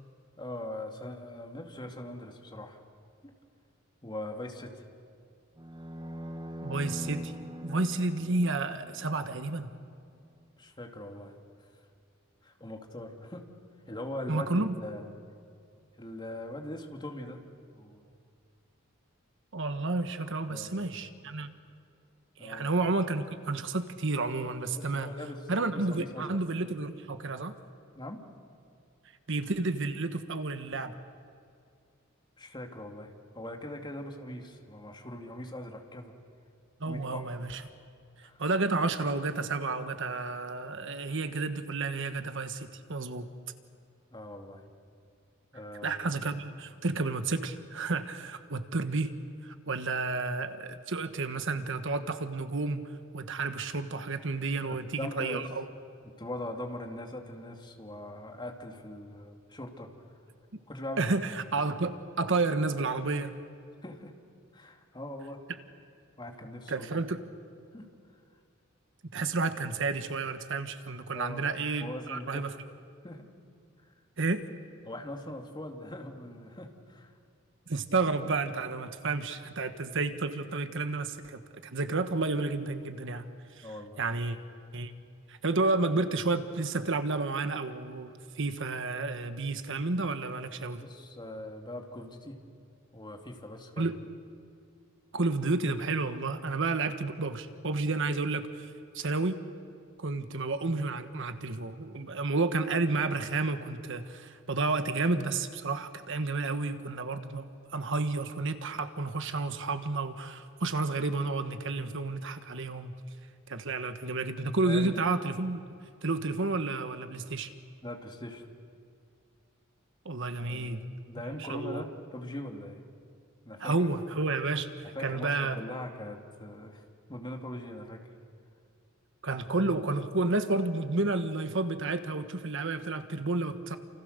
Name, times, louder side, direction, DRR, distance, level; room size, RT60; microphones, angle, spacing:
voice 1, 0.4-2.8 3.2-3.3 4.0-4.8 10.6-11.3 11.6-11.7 12.4-13.6 13.9-15.1 16.0-17.4 17.7-18.1 20.5-20.9 22.4-22.7 24.7-26.4 27.9-28.3 32.4-36.1 36.9-37.3 38.2-38.4 44.1-44.6 45.5-46.0 54.6-55.5 56.0-59.9 60.7-61.1 63.8-64.1 64.5-65.4 66.2-67.0 67.7-67.9 71.1-72.5 73.0-73.3 74.9-77.1 83.6-84.0 90.7-92.4 92.9-93.9 114.6-114.9 117.8-118.4 120.4-122.8 123.4-123.8 124.9-126.8 127.1-128.0, left 1 dB, 20° left, 3 dB, 2.5 m, -41 dB
sound 1, 5.6-9.8, equal, 20° right, 1.2 m, -41 dB
voice 2, 6.6-7.3 7.6-9.7 14.3-14.7 19.5-21.5 22.4-25.1 25.5-27.5 29.3-31.0 36.8-37.6 38.4-43.3 45.8-49.1 49.4-55.6 61.0-63.3 66.7-67.2 69.1-72.5 74.2-74.5 77.7-83.3 83.5-83.7 84.0-84.4 84.7-84.9 85.3-90.8 93.8-94.0 95.1-99.4 100.0-112.9 113.5-115.6 116.0-117.5 120.0-120.8 121.4-121.8 123.6-125.6 129.2-133.8, right 3 dB, 65° right, 9 dB, 1.3 m, -31 dB
29.5 x 28.0 x 6.7 m, 2.4 s
head